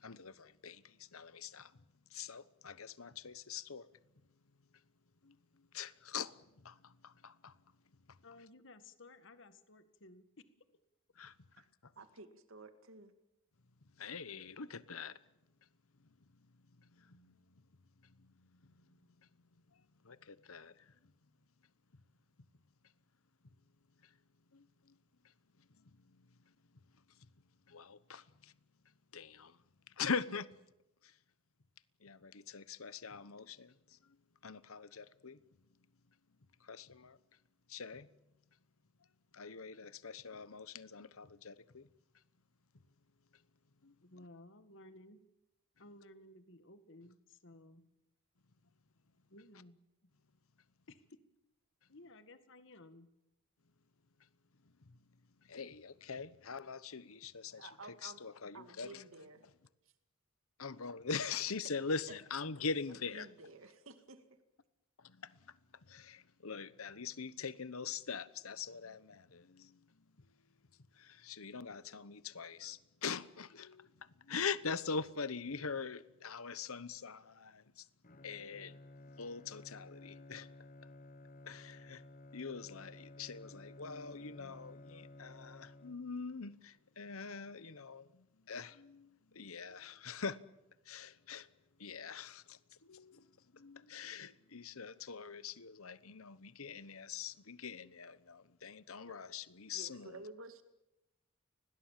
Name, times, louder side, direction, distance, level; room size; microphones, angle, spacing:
voice 1, 0.0-1.8 2.1-3.9 5.2-7.6 8.1-8.2 11.2-11.3 11.8-11.9 14.0-15.2 16.8-17.4 18.0-19.3 20.0-20.9 24.0-24.1 24.5-24.9 25.6-26.4 27.1-27.2 27.7-28.5 29.1-29.6 29.9-30.5 31.0-31.2 32.0-34.2 34.4-35.4 36.6-37.2 37.7-38.1 39.3-41.9 43.8-43.9 54.8-55.0 55.4-59.0 60.6-63.3 65.0-69.9 70.9-77.9 78.2-80.5 81.4-82.0 82.3-90.4 90.8-91.5 91.8-93.3 93.5-100.2, left 5 dB, 80° left, 1.1 m, -44 dB
voice 2, 8.2-10.5 44.0-45.2 45.8-47.8 49.3-49.8 50.9-51.0 51.9-53.1, left 2 dB, 60° left, 1.9 m, -57 dB
voice 3, 12.0-13.1 57.5-58.2 58.5-59.4 63.1-64.4 99.1-99.2 99.7-100.6, right 3 dB, 70° right, 2.4 m, -52 dB
Bowed string instrument, 78.0-86.4, left 2 dB, 40° left, 1.1 m, -55 dB
29.0 x 21.0 x 7.5 m
head